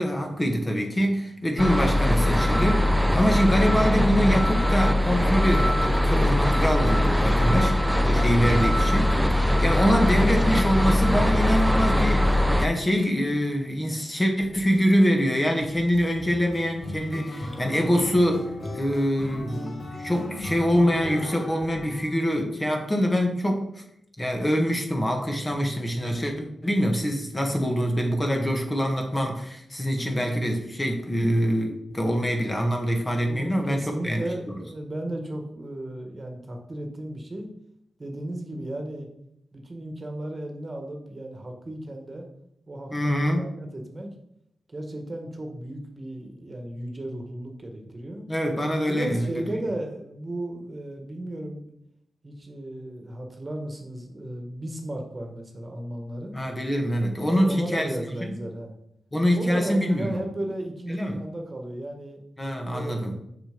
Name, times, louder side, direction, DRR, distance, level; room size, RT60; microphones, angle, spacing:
voice 1, 0.0-2.9 3.1-9.1 9.6-23.7 24.2-34.3 42.9-43.5 48.3-49.4 56.3-57.9 58.2-58.4 59.1-60.2 60.9-61.2 62.4-63.1, equal, 20° left, 3 dB, 1.6 m, -24 dB
sound 1, 1.6-12.7, left 1 dB, 5° right, 0.6 m, -21 dB
sound 2, 14.4-14.8 15.3-22.5, left 1 dB, 55° left, 1.9 m, -37 dB
voice 2, 33.1-37.5 38.0-39.1 39.5-42.3 42.7-44.1 44.7-48.2 48.9-51.6 52.2-56.4 57.2-58.8 59.4-62.2 62.7-63.2, right 1 dB, 30° right, 3 dB, 1.6 m, -35 dB
6.3 x 6.2 x 5.2 m, 0.76 s
cardioid pair, 65°, 0 cm